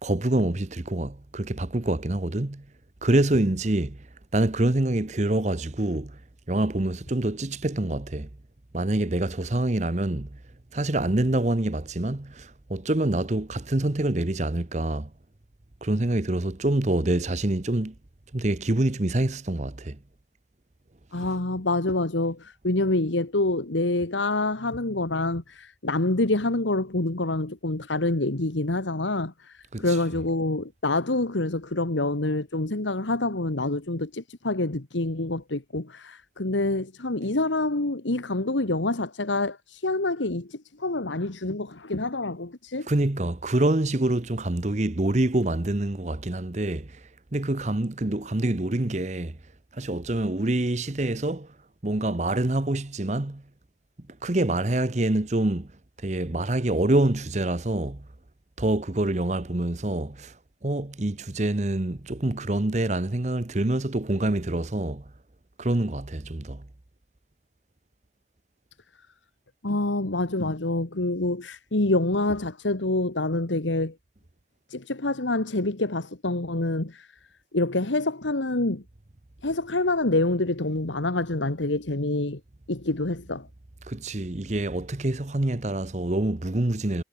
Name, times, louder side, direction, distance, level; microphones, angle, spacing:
voice 1, 0.0-2.7 3.0-4.1 4.3-6.2 6.5-8.3 8.7-10.4 10.7-15.1 15.8-17.9 18.3-20.0 29.7-29.8 42.9-49.4 49.7-51.5 51.8-53.4 54.2-55.7 56.0-58.1 58.6-60.3 60.6-65.0 65.6-66.7 83.9-87.0, right 1 dB, 40° right, 1.0 m, -26 dB
voice 2, 21.1-42.9 69.6-73.9 74.7-77.1 77.5-78.8 79.4-82.4 82.7-83.5, left 2 dB, 90° left, 1.8 m, -26 dB
head